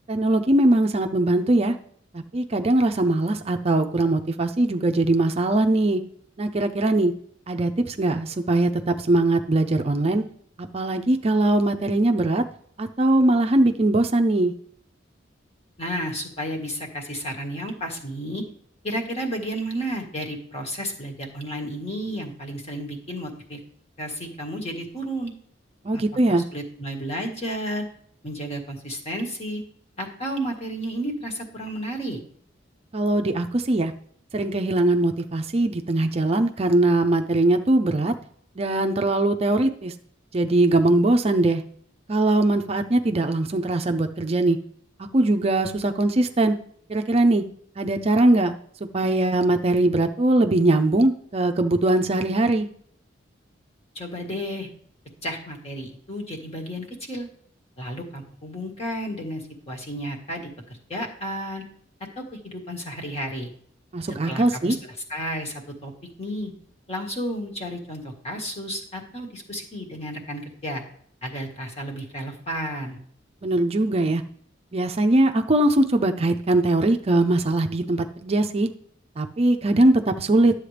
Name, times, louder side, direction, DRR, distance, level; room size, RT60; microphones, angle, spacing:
voice 1, 0.1-1.8 2.1-6.0 6.4-7.1 7.5-10.2 10.7-12.4 12.8-14.5 25.8-26.4 32.9-33.9 34.3-38.1 38.6-39.9 40.3-41.6 42.1-44.6 45.1-46.6 46.9-47.4 47.8-48.5 48.9-52.7 63.9-64.8 73.4-74.2 74.7-78.7 79.2-80.6, right 2 dB, 35° right, 5 dB, 0.5 m, -21 dB
voice 2, 15.8-18.4 18.8-23.6 24.0-25.3 25.9-26.0 26.5-27.8 28.2-29.6 30.0-32.2 53.9-54.7 55.2-57.3 57.8-61.6 62.2-63.5 64.1-65.9 66.2-66.5 66.9-70.8 71.2-73.0, equal, 35° left, 1 dB, 1.7 m, -32 dB
11.5 x 7.8 x 3.3 m, 0.63 s
head